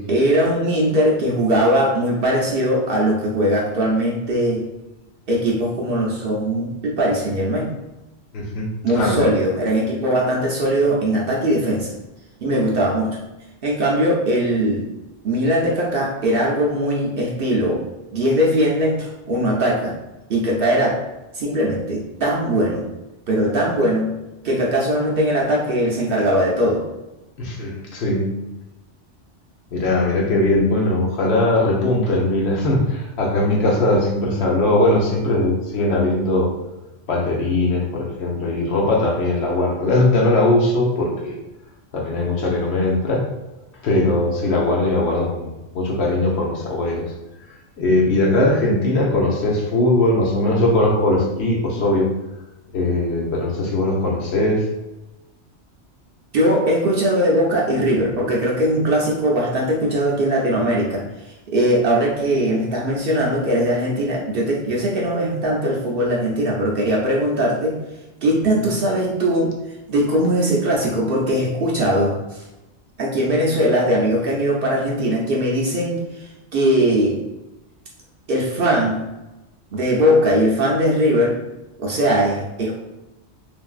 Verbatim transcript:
Era un Inter que jugaba muy parecido a lo que juega actualmente equipos como lo son el Paris Saint-Germain. Ujú. Muy Ah, ok. sólido, era un equipo bastante sólido en ataque y defensa, y me gustaba mucho. En cambio, el Milan de Kaká era algo muy estilo, diez defienden, uno ataca, y Kaká era simplemente tan bueno, pero tan bueno, que Kaká solamente en el ataque él se encargaba de todo. Sí. Mirá, mirá qué bien. Bueno, ojalá repunte el Milan. Acá en mi casa siempre se habló, bueno, siempre siguen habiendo baterines, por ejemplo, y ropa también la guardo. Ya ya no la uso porque también hay mucha que no me entra, pero sí la guardo y la guardo con mucho cariño por mis abuelos. Eh, y de acá de Argentina conoces fútbol, más o menos yo conozco los equipos, obvio, eh, pero no sé si vos los conocés. Yo he escuchado de Boca y River, porque creo que es un clásico bastante escuchado aquí en Latinoamérica. Eh, ahora que me estás mencionando que eres de Argentina, yo, te- yo sé que no ves tanto el fútbol de Argentina, pero quería preguntarte, ¿qué tanto sabes tú de cómo es ese clásico? Porque he escuchado aquí en Venezuela de amigos que han ido para Argentina que me dicen que el fan de Boca y el fan de River, o sea, es, es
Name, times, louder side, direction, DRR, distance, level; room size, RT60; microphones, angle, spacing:
voice 1, 0.1-4.7 5.3-7.7 8.8-11.9 12.4-13.2 13.6-14.8 15.2-17.9 18.1-19.9 20.3-21.0 21.3-22.8 23.3-24.2 24.4-26.9 56.3-67.8 68.2-69.5 69.9-72.4 73.0-77.2 78.3-79.0 79.7-81.4 81.8-82.8, equal, 60° right, -3 dB, 0.7 m, -20 dB
voice 2, 8.3-9.3 27.4-28.3 29.7-36.5 37.1-41.4 41.9-43.3 43.8-47.0 47.5-52.1 52.7-54.7 68.6-68.7, left 2 dB, 65° left, -1 dB, 0.9 m, -20 dB
3.2 x 2.5 x 2.3 m, 1.0 s
omnidirectional pair, 1.2 m